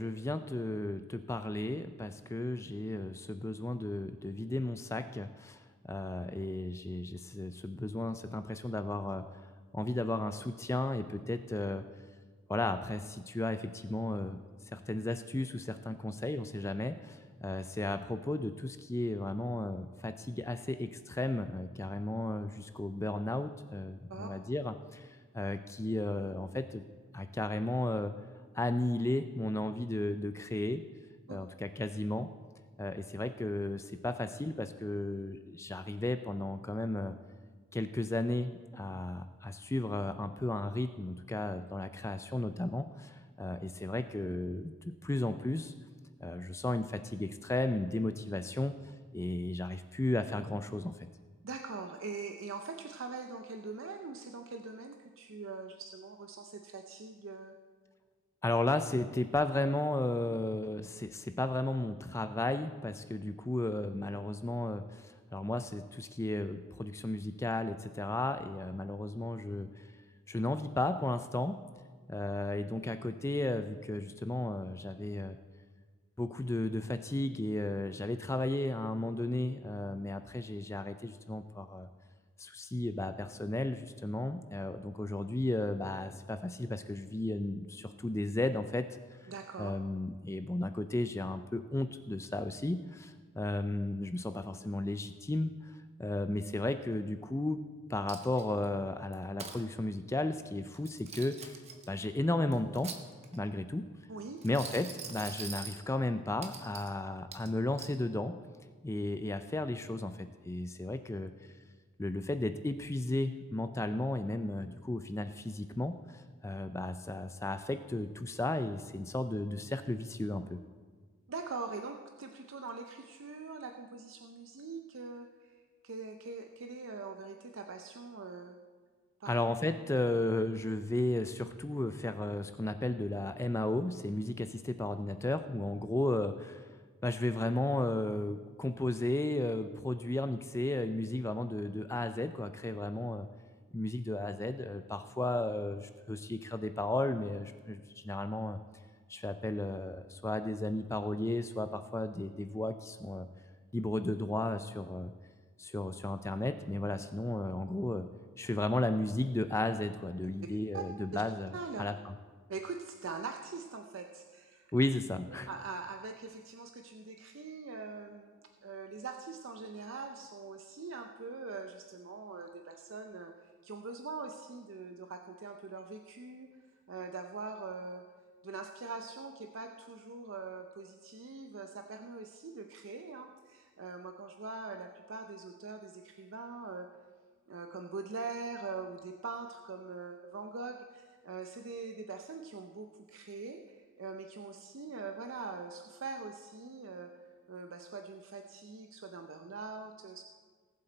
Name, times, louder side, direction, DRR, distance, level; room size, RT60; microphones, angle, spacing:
voice 1, 0.0-9.2 9.7-11.8 12.5-14.4 14.7-26.8 27.1-28.1 28.5-30.8 31.3-32.3 32.8-37.1 37.7-45.7 46.2-50.9 58.4-69.9 70.3-71.6 72.1-75.4 76.2-81.9 82.4-88.9 89.2-89.3 89.6-95.7 96.0-97.6 97.9-101.6 101.9-102.9 103.3-103.9 104.4-108.3 108.8-111.3 112.0-120.6 129.3-136.7 137.0-143.3 143.7-148.6 149.1-153.3 153.7-155.1 155.6-158.1 158.4-162.1 164.7-165.5, left 2 dB, 15° left, 10 dB, 0.3 m, -34 dB
voice 2, 51.4-57.5 89.3-89.7 104.1-104.4 121.3-125.5 125.8-128.6 129.2-129.3 160.7-160.8 161.1-161.2 161.5-161.8 162.5-164.7 165.5-173.3 173.6-176.5 176.9-178.0 178.4-186.9 187.5-200.2, right 4 dB, 70° right, 5 dB, 0.6 m, -43 dB
Coin (dropping), 98.1-98.6 99.1-99.6 100.7-101.9 102.5-103.4 104.4-105.8 106.4-106.9 107.3-108.0, right 5 dB, 30° right, 0.8 m, -44 dB
18.5 x 7.5 x 4.0 m, 1.5 s
head